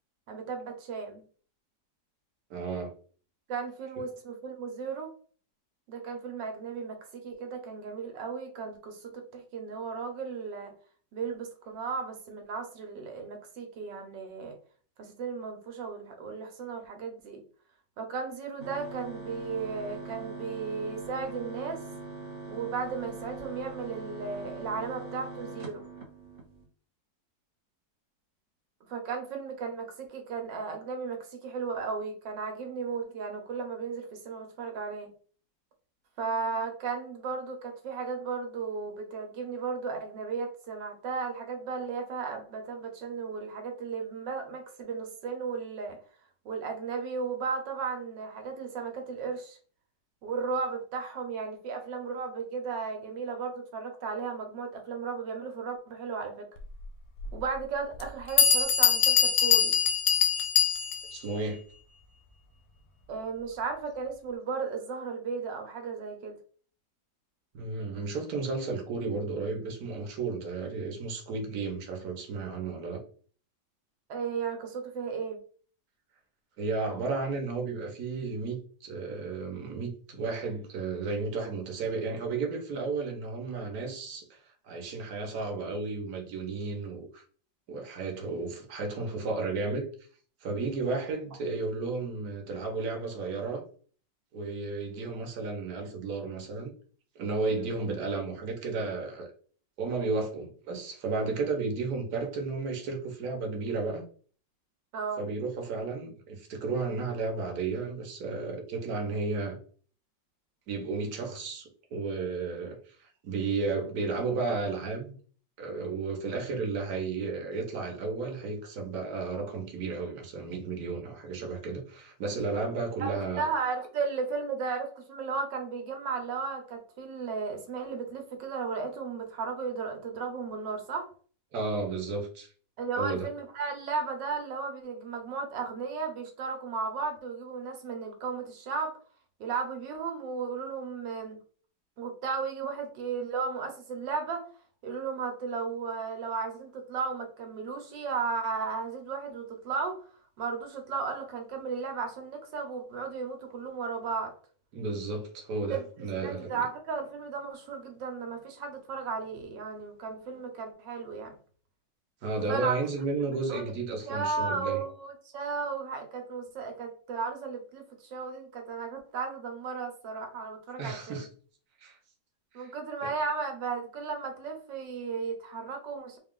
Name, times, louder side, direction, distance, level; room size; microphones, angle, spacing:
voice 1, 0.3-1.2 3.5-5.1 5.9-10.7 11.1-14.5 15.0-17.4 18.0-21.8 22.5-25.8 28.9-35.1 36.2-46.0 46.4-49.6 50.2-56.5 57.3-59.8 63.1-66.4 74.1-75.4 97.6-97.7 104.9-105.3 123.0-131.1 132.8-139.0 139.4-141.4 142.0-144.5 144.8-150.0 150.4-154.3 155.7-161.4 162.5-162.8 163.5-163.6 164.0-171.3 172.5-176.2, right 5 dB, 75° right, 1.5 m, -35 dB
voice 2, 2.5-2.9 61.1-61.6 67.5-73.0 76.6-84.4 84.6-87.2 87.7-89.9 90.4-93.6 94.3-96.7 97.1-99.3 99.8-104.0 105.2-109.6 110.7-115.1 115.6-123.4 131.5-132.5 133.0-133.3 154.7-156.6 162.2-164.8 170.8-171.3 171.8-172.0 172.5-172.7, right 4 dB, 60° right, 1.4 m, -33 dB
sound 1, 18.6-26.7, right 3 dB, 45° right, 0.6 m, -42 dB
Bell, 57.2-57.3 58.0-58.1 58.4-61.2, left 8 dB, 65° left, 1.0 m, -23 dB
3.8 x 2.4 x 3.7 m
omnidirectional pair, 2.0 m